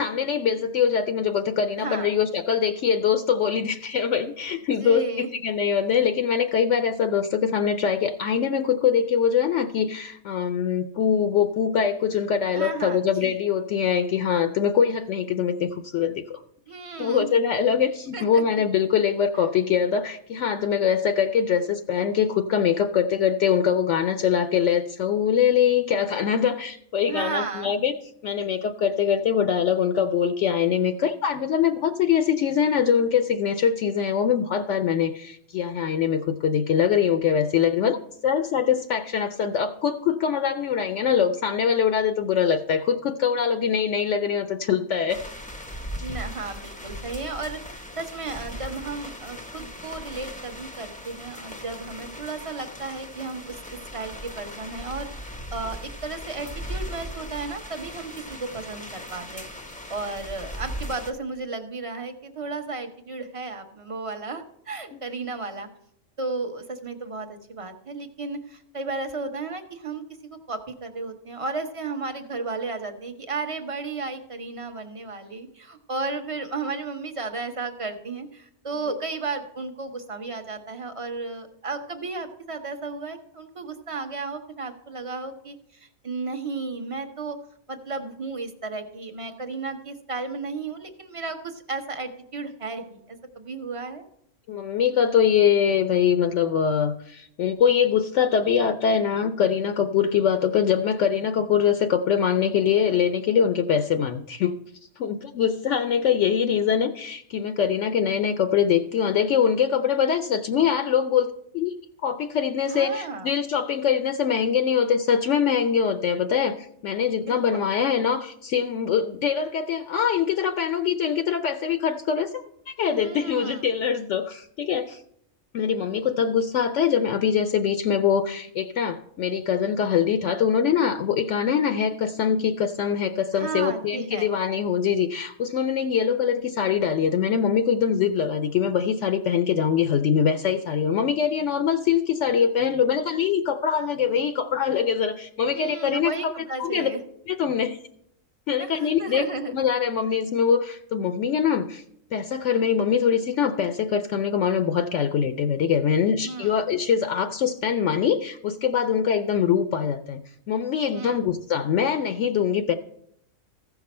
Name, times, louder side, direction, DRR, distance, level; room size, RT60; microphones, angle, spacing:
voice 1, 0.0-16.4 17.0-27.9 28.2-38.0 38.2-45.2 64.9-65.0 94.5-104.6 105.0-111.7 112.0-125.0 125.5-146.3 146.6-146.9 147.3-147.8 148.5-149.2 149.5-151.8 152.1-160.2 160.5-162.7, left 7 dB, 70° left, 8 dB, 0.9 m, -23 dB
voice 2, 4.8-5.3 12.5-13.3 16.7-17.3 18.1-18.4 27.1-27.7 28.4-28.5 46.0-55.1 55.5-59.5 59.9-65.7 66.2-87.4 87.7-94.0 112.6-113.3 117.2-117.7 122.9-123.6 133.3-134.3 145.5-147.0 148.6-149.6 156.2-156.6 160.9-161.2, right 3 dB, 30° right, 6 dB, 0.8 m, -34 dB
sound 1, 45.1-61.1, equal, 10° left, 0.5 m, -38 dB
15.0 x 5.9 x 4.2 m, 0.71 s
omnidirectional pair, 1.3 m